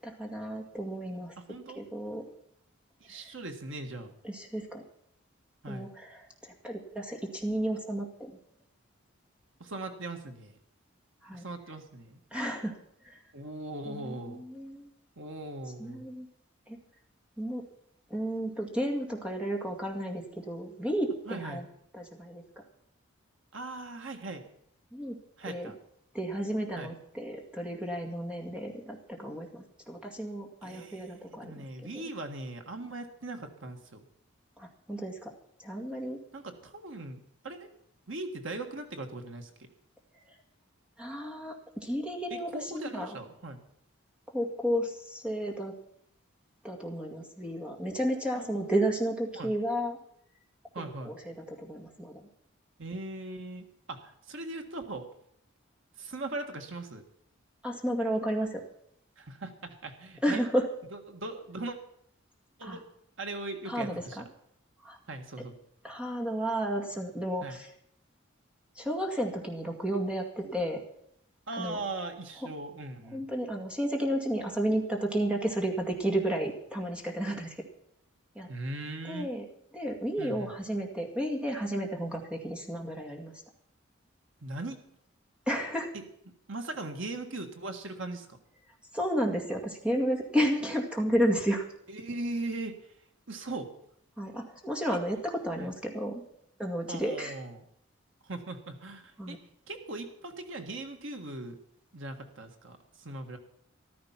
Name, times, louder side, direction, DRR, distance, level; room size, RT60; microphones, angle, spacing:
voice 1, 0.0-1.3 1.8-2.3 4.2-4.8 5.7-8.4 11.2-11.5 12.3-12.8 13.0-13.2 13.9-14.9 15.8-16.3 16.7-16.8 17.4-17.7 18.1-21.7 21.9-22.4 24.9-25.2 25.5-25.7 26.1-31.7 31.9-32.0 34.6-35.3 35.6-36.2 41.0-43.1 44.3-45.7 46.6-50.0 50.8-52.2 57.6-58.6 60.2-60.7 62.6-62.8 63.7-64.2 64.8-65.0 65.8-67.7 68.8-70.8 71.6-71.8 73.1-77.5 78.4-78.5 79.1-79.5 79.7-83.3 85.5-85.9 88.9-91.6 94.2-96.2 96.6-97.3 99.2-99.4, equal, 5° right, 0 dB, 2.1 m, -32 dB
voice 2, 1.4-1.8 3.0-4.1 5.6-5.9 9.6-10.6 11.3-12.2 13.3-14.4 15.2-16.0 21.3-21.6 23.5-24.5 25.4-25.7 26.7-26.9 30.6-34.1 36.3-37.7 38.1-39.7 42.3-43.6 48.3-48.8 49.3-49.5 50.7-51.1 52.8-55.1 56.0-57.0 59.2-60.4 61.1-61.8 62.6-62.8 63.2-64.3 65.1-65.5 67.4-67.6 71.5-73.3 78.5-79.3 80.2-80.5 84.4-84.8 85.9-86.0 86.5-88.4 91.9-92.7 93.3-93.7 94.9-95.0 95.6-95.7 96.9-97.6 98.2-99.4 99.7-101.6 101.9-103.4, right 2 dB, 70° right, 5 dB, 1.7 m, -39 dB
14.0 x 13.0 x 5.8 m, 0.71 s
head